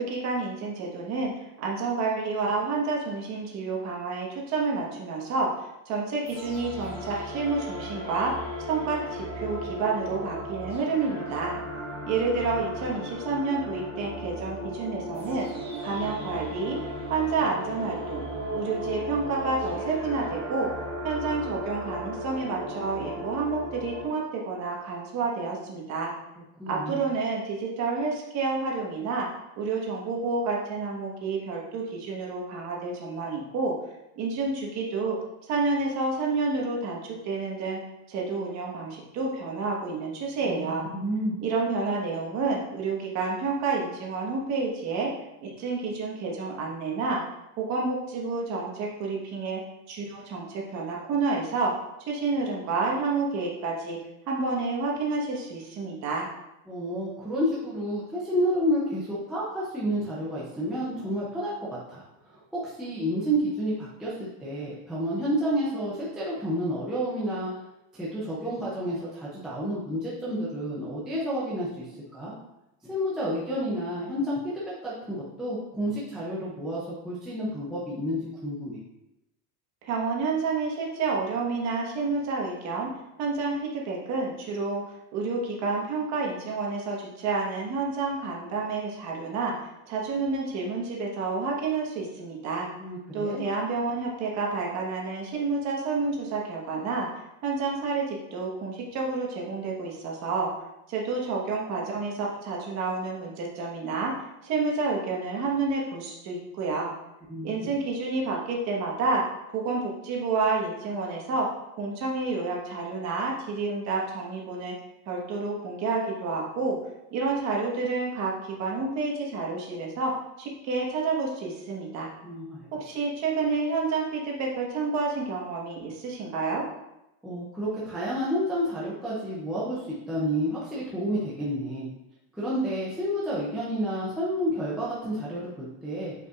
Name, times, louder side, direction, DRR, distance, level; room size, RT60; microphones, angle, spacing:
voice 1, 0.0-1.3 1.6-8.4 8.7-11.6 12.1-15.5 15.8-16.8 17.1-18.2 18.5-20.7 21.0-26.1 26.7-29.3 29.6-33.7 34.2-35.2 35.5-37.8 38.1-40.9 41.4-45.1 45.4-47.2 47.6-49.6 49.9-51.7 52.1-54.0 54.3-56.3 79.8-82.9 83.2-84.8 85.1-89.5 89.9-92.7 93.1-100.5 100.9-104.1 104.4-106.9 107.4-114.7 115.1-116.8 117.1-122.1 122.7-126.6, right 4 dB, 35° right, -2 dB, 1.3 m, -29 dB
sound 1, 6.3-24.0, right 1 dB, 20° right, 2.1 m, -36 dB
voice 2, 26.6-27.0 40.4-41.4 56.7-61.5 61.9-67.5 67.9-71.9 72.1-72.3 72.9-74.5 74.8-76.8 77.0-78.8 92.8-93.4 107.3-107.7 122.2-122.7 127.2-131.9 132.3-136.1, equal, ahead, -9 dB, 0.4 m, -30 dB
7.8 x 5.2 x 2.4 m, 0.90 s
supercardioid pair, 165°, 47 cm